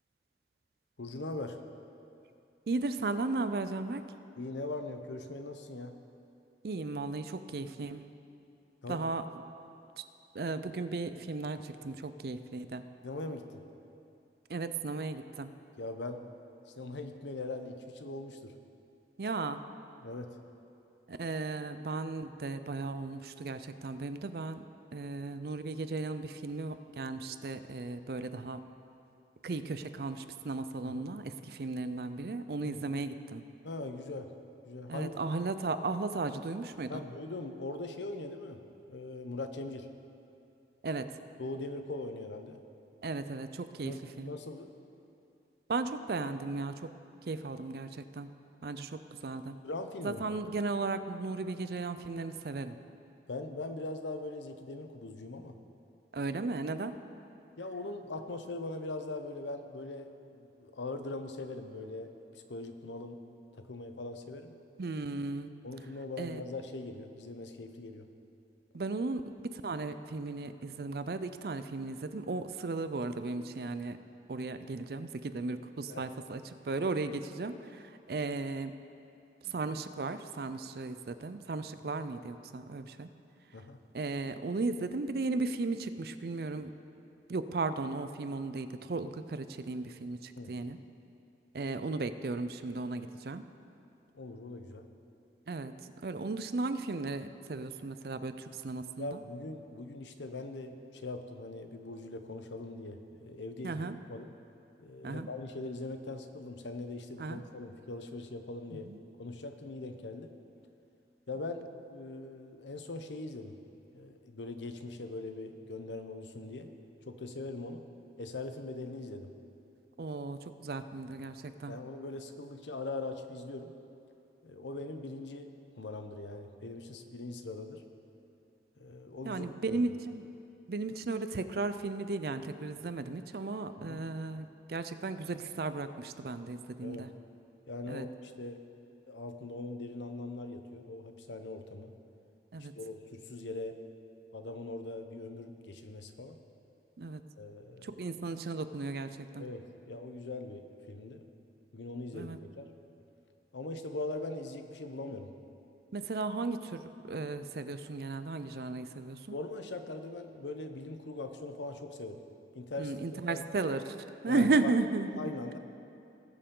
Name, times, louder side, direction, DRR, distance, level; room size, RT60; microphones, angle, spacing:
voice 1, 1.0-1.6 4.4-5.9 8.8-9.0 13.0-13.6 15.8-16.2 16.7-18.5 20.0-20.4 30.8-31.1 32.6-32.8 33.6-34.3 34.6-35.1 36.9-38.6 38.9-39.9 41.4-42.6 43.8-44.7 49.6-50.2 53.3-55.5 57.6-63.2 63.5-64.6 65.6-68.1 75.9-76.0 83.5-83.8 90.4-90.5 94.1-94.9 99.0-103.8 104.1-104.3 104.8-108.9 109.2-110.3 111.3-113.6 113.9-116.7 117.1-117.8 118.2-119.3 121.7-123.8 124.4-125.5 125.8-127.8 128.8-129.5 133.8-134.0 136.8-137.1 137.7-138.6 139.1-141.9 142.7-143.8 144.3-146.4 147.4-147.9 149.4-151.2 151.7-152.7 153.5-155.3 159.3-162.2 162.5-163.4 164.2-164.7 165.2-165.6, left 2 dB, 85° left, 7 dB, 0.8 m, -41 dB
voice 2, 2.7-4.0 6.6-8.0 8.9-9.2 10.0-10.1 10.3-12.8 14.5-15.5 19.2-19.6 21.1-24.6 24.9-28.6 29.4-33.4 34.9-37.0 40.8-41.1 43.0-44.3 45.7-46.9 47.3-48.3 48.6-49.6 50.0-52.8 56.1-57.0 64.8-65.5 66.2-66.4 68.7-74.0 74.3-78.7 79.4-83.1 83.9-86.7 87.3-90.8 91.5-93.5 95.5-99.2 103.6-104.0 105.0-105.3 107.2-107.4 108.7-109.0 120.0-121.7 129.2-130.3 130.7-137.1 137.9-138.1 142.5-142.7 147.0-147.2 147.8-149.4 152.1-152.4 155.9-156.8 157.1-159.3 162.8-164.0 164.2-165.3, right 3 dB, 55° right, 11 dB, 0.4 m, -35 dB
19.5 x 6.9 x 3.8 m, 2.7 s
head